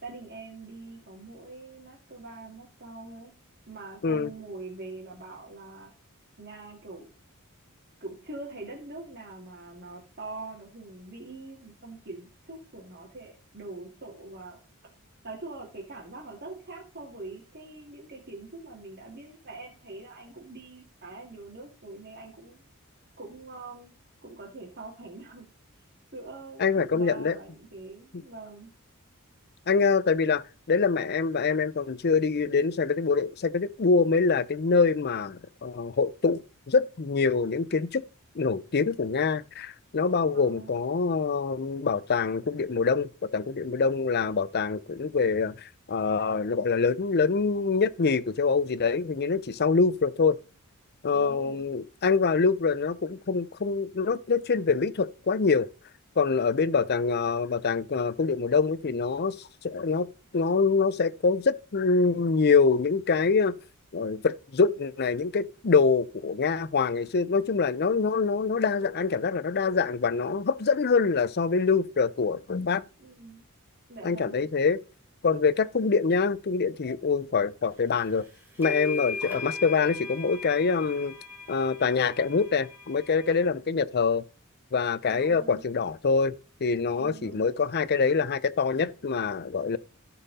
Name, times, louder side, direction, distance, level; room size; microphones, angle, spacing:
voice 1, 0.0-3.3 3.7-5.9 6.4-7.1 8.0-14.6 15.2-22.6 23.2-23.9 24.2-25.5 26.1-28.7 40.3-40.8 51.1-51.6 73.0-73.5 73.9-74.5 78.9-79.2 85.1-85.6 87.0-87.5, right 3 dB, 50° right, 2.6 m, -43 dB
voice 2, 26.6-27.4 29.7-38.0 38.3-50.4 51.0-55.7 56.2-59.4 59.6-60.1 60.3-63.5 63.9-72.8 74.0-74.8 75.2-78.2 78.6-81.2 81.5-84.2 84.7-86.3 86.6-89.8, left 4 dB, 45° left, 0.6 m, -25 dB
sound 1, 78.0-78.1 78.6-83.5, left 4 dB, 10° right, 3.0 m, -38 dB
13.5 x 5.4 x 4.2 m
head